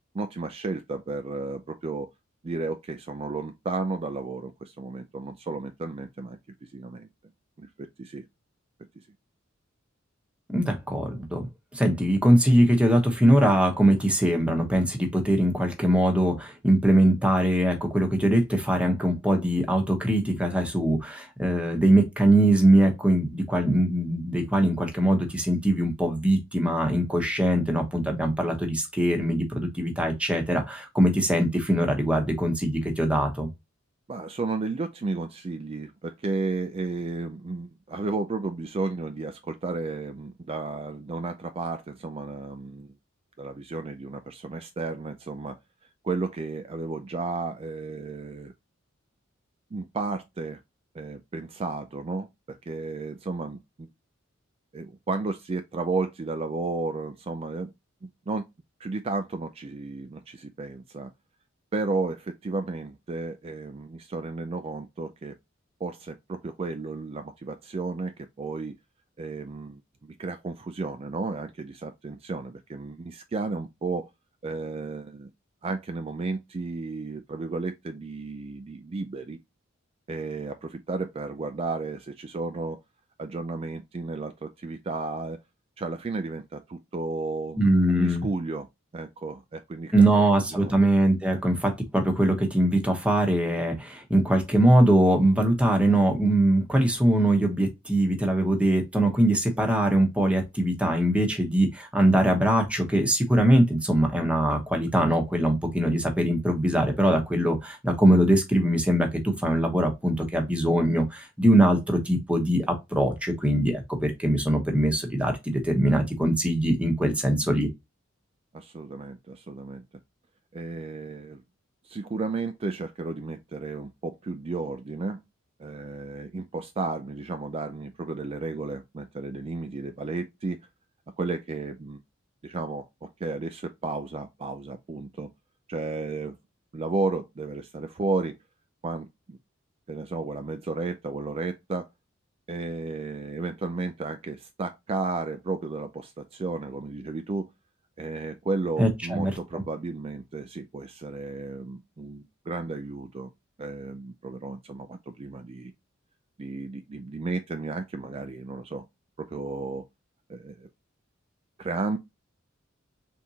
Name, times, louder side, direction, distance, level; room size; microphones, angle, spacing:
voice 1, 0.1-2.1 2.4-6.4 6.7-7.1 7.6-8.2 34.1-42.9 43.4-45.6 46.0-48.5 49.7-50.6 50.9-53.9 54.7-57.7 58.0-58.5 58.8-61.1 61.7-65.3 65.8-68.8 69.2-74.1 74.4-75.3 75.6-79.4 80.1-82.8 83.2-85.4 85.8-87.6 87.9-88.7 88.9-90.1 90.5-90.9 91.3-91.4 118.5-119.8 120.5-121.4 121.8-125.2 125.6-130.6 131.2-132.0 132.4-135.3 135.7-136.4 136.7-138.4 138.8-139.4 139.9-141.9 142.5-147.5 148.0-153.3 153.6-155.7 156.4-158.8 159.2-159.9 160.3-160.7 161.6-162.0, right 3 dB, 30° right, 0.3 m, -33 dB
voice 2, 10.5-11.4 11.7-33.5 87.6-88.3 89.9-117.7 148.8-149.6, right 1 dB, 5° right, 0.9 m, -22 dB
4.3 x 3.6 x 2.7 m
head